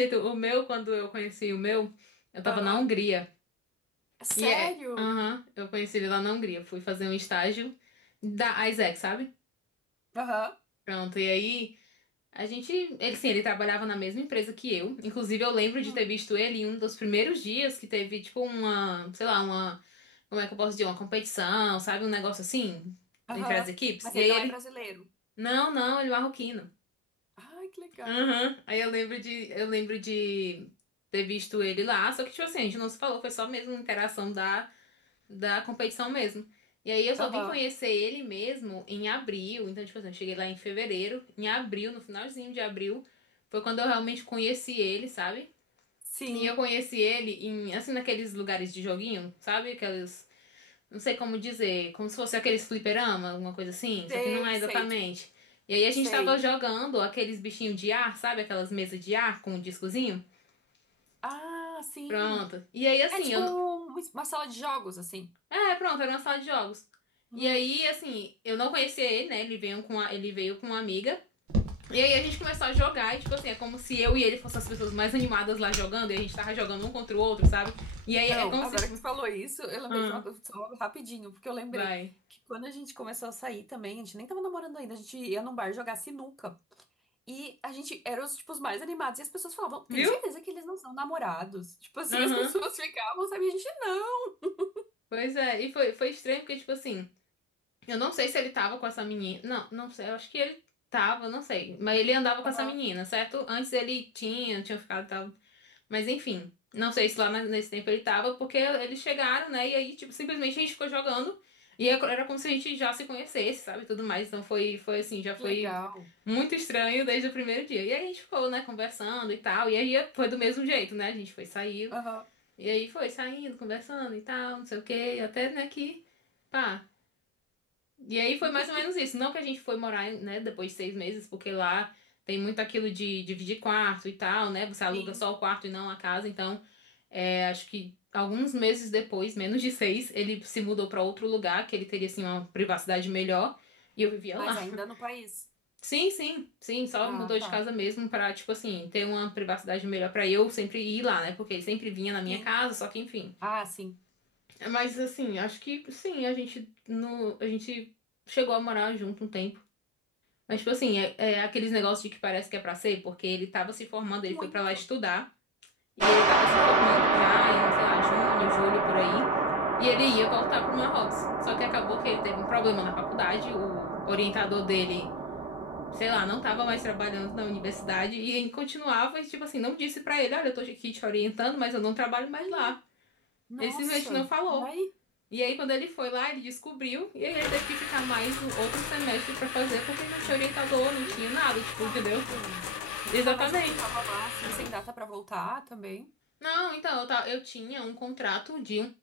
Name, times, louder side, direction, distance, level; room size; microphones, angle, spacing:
voice 1, 0.0-1.9 2.3-3.2 4.4-4.7 5.0-7.7 8.2-9.3 10.9-11.7 12.3-22.9 23.3-24.5 25.4-26.7 28.0-30.7 31.1-34.7 35.3-36.4 36.9-43.0 43.5-45.4 46.3-50.2 50.5-55.2 55.7-60.2 62.1-63.5 65.5-66.8 67.4-71.2 71.9-79.0 79.9-80.2 81.7-82.1 89.9-90.2 92.1-92.5 95.1-97.0 97.9-100.5 100.9-105.3 105.6-106.5 106.7-111.3 111.8-115.7 116.3-121.9 122.6-126.0 126.5-126.8 128.0-131.9 132.3-136.6 137.1-143.5 144.0-144.8 145.8-153.3 154.6-157.8 158.3-159.5 160.5-165.2 166.0-169.2 169.8-175.1 175.9-182.7 183.6-184.6 185.3-192.2 193.0-193.7 196.4-198.9, left 4 dB, 35° left, 0.8 m, -30 dB
voice 2, 2.4-2.8 4.2-5.1 10.1-10.5 15.8-16.0 23.3-23.7 24.0-25.1 27.4-28.2 37.2-37.6 46.1-46.5 54.1-54.8 56.0-56.4 61.2-62.4 63.1-65.3 67.3-67.6 78.3-81.9 82.5-86.5 87.3-91.7 91.9-94.7 102.5-102.7 115.4-116.1 121.9-122.2 128.6-128.7 134.9-135.2 144.3-145.3 147.0-147.6 152.3-152.5 153.4-154.0 164.2-164.8 182.4-182.8 183.5-184.9 191.1-191.2 191.8-192.6 193.2-193.5 193.8-196.1, right 1 dB, ahead, 0.5 m, -36 dB
sound 1, 71.5-79.1, right 1 dB, 80° right, 0.7 m, -32 dB
sound 2, 166.0-178.0, right 3 dB, 25° right, 0.8 m, -28 dB
sound 3, 187.3-194.9, left 8 dB, 85° left, 0.5 m, -36 dB
3.0 x 2.2 x 2.4 m
cardioid pair, 90°, 30 cm